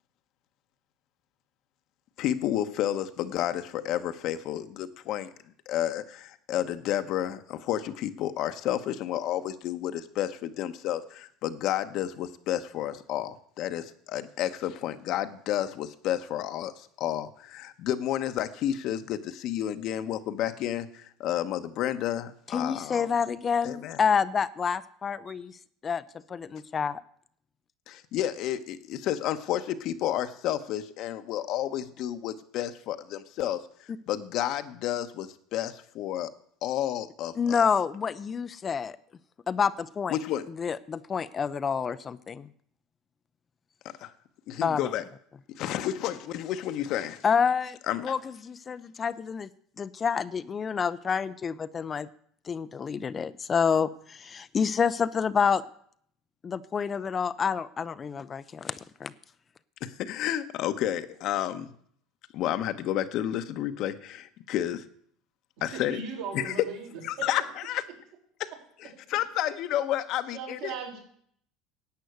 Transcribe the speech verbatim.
People will fail us, but God is forever faithful. Good point, uh, Elder Deborah. Unfortunately, people are selfish and will always do what is best for themselves, but God does what's best for us all. That is an excellent point. God does what's best for us all. Good morning, Zakisha. It's good to see you again. Welcome back in, uh, Mother Brenda. Can you say that again? Uh, that last part where you uh, to put it in the chat. Yeah, it, it it says, unfortunately, people are selfish and will always do what's best for themselves, but God does what's best for all of us. No, what you said about the point. Which one? The, the point of it all or something. Uh, uh, go back. Which point? Which, which one you saying? Uh, I'm, well, because you said to type it in the, the chat, didn't you? And I was trying to, but then my thing deleted it. So you said something about the point of it all. I don't I don't remember. I can't remember. Okay. Um, well, I'm going to have to go back to the list of the replay because I said it. You don't remember either. Sometimes, you know what? I mean, Sometimes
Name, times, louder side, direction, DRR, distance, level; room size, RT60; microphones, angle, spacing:
voice 1, 2.2-5.3 5.7-23.1 23.6-24.0 27.9-36.3 36.6-37.6 40.1-40.4 44.0-44.1 44.5-45.0 45.6-47.2 47.9-48.1 59.8-61.7 62.3-64.8 65.6-66.0 66.3-66.5 67.0-67.8 68.4-68.5 68.8-70.7, left 12 dB, 55° left, 10 dB, 1.0 m, -31 dB
voice 2, 22.5-25.6 25.8-26.0 26.3-27.0 37.4-39.0 39.5-40.2 40.6-42.5 44.6-44.9 47.2-49.5 49.8-52.1 52.5-55.6 56.4-59.1, left 6 dB, 25° left, 15 dB, 0.5 m, -28 dB
voice 3, 65.7-66.9 67.2-67.3 70.3-71.0, right 5 dB, 80° right, 0 dB, 5.3 m, -37 dB
11.5 x 8.3 x 8.0 m, 0.63 s
supercardioid pair, 125°, 0 cm